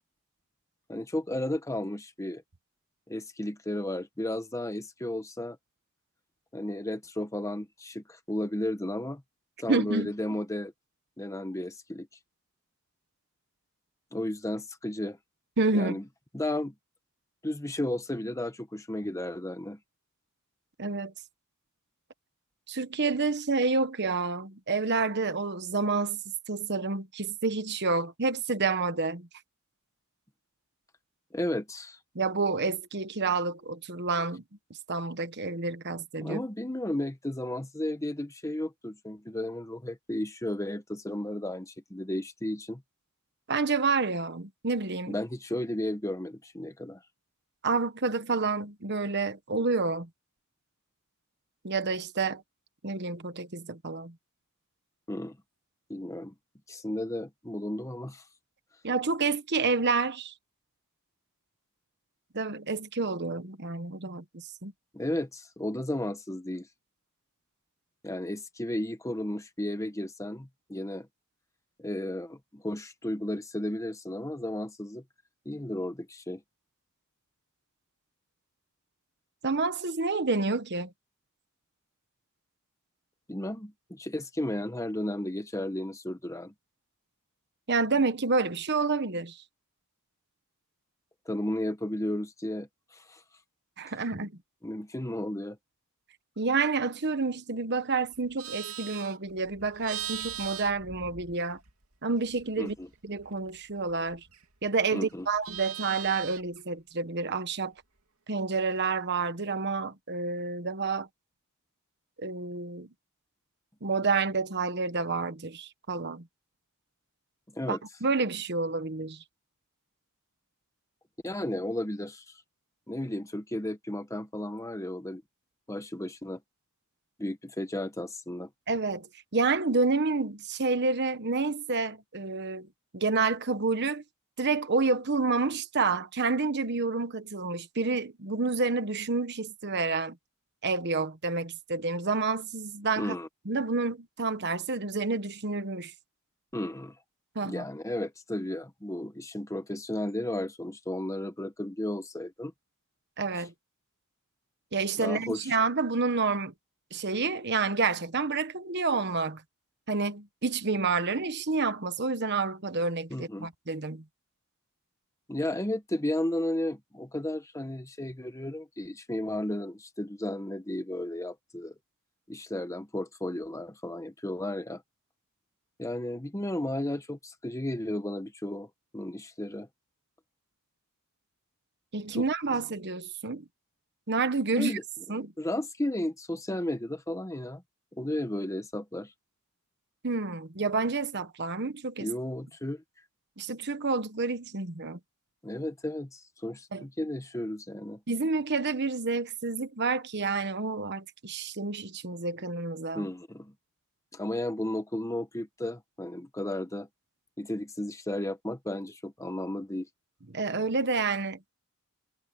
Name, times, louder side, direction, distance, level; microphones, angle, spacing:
voice 1, 0.9-2.4 3.1-5.6 6.5-9.2 9.6-10.7 11.2-12.1 14.1-15.2 15.7-16.0 16.3-16.7 17.4-19.8 31.3-32.0 36.2-42.8 45.1-47.0 55.1-55.4 55.9-56.3 56.7-58.2 64.9-66.7 68.0-71.1 71.8-75.0 75.4-76.4 83.3-86.5 91.3-93.2 94.6-95.6 102.6-102.9 104.9-105.3 117.5-117.8 121.2-122.4 122.9-125.2 125.7-126.4 127.2-128.5 143.0-143.3 146.5-146.9 147.4-152.5 153.4-153.5 155.0-155.6 163.1-163.5 165.3-171.7 172.3-174.8 175.8-178.7 178.9-179.7 182.1-182.2 184.5-184.8 185.4-187.6 187.9-189.1 192.0-192.8 195.4-198.0 202.9-203.5 204.1-206.9 207.4-209.9, left 1 dB, 15° left, 1.2 m, -33 dB
voice 2, 9.7-10.1 15.6-16.0 20.8-21.1 22.7-26.2 26.5-29.3 32.1-34.4 34.9-36.4 43.5-45.1 47.6-50.1 51.6-52.4 52.8-54.1 58.8-60.3 62.3-64.7 79.4-80.9 87.7-89.4 93.8-94.3 96.4-101.6 102.0-102.7 103.0-104.2 104.6-107.7 108.3-111.1 112.2-112.9 113.8-116.2 117.7-119.2 128.7-129.1 129.3-132.7 132.9-134.0 134.4-140.1 140.6-143.1 143.5-145.9 147.3-147.6 153.2-153.5 154.7-156.5 156.9-159.4 159.9-164.0 181.9-183.4 184.1-184.7 185.1-185.3 190.0-192.1 193.4-195.0 196.7-196.8 198.1-203.0 210.3-211.4, right 4 dB, 50° right, 1.2 m, -29 dB
Livestock farm animals working animals, 98.1-101.8 102.1-104.7 105.0-106.6, right 11 dB, 75° right, 2.8 m, -41 dB
head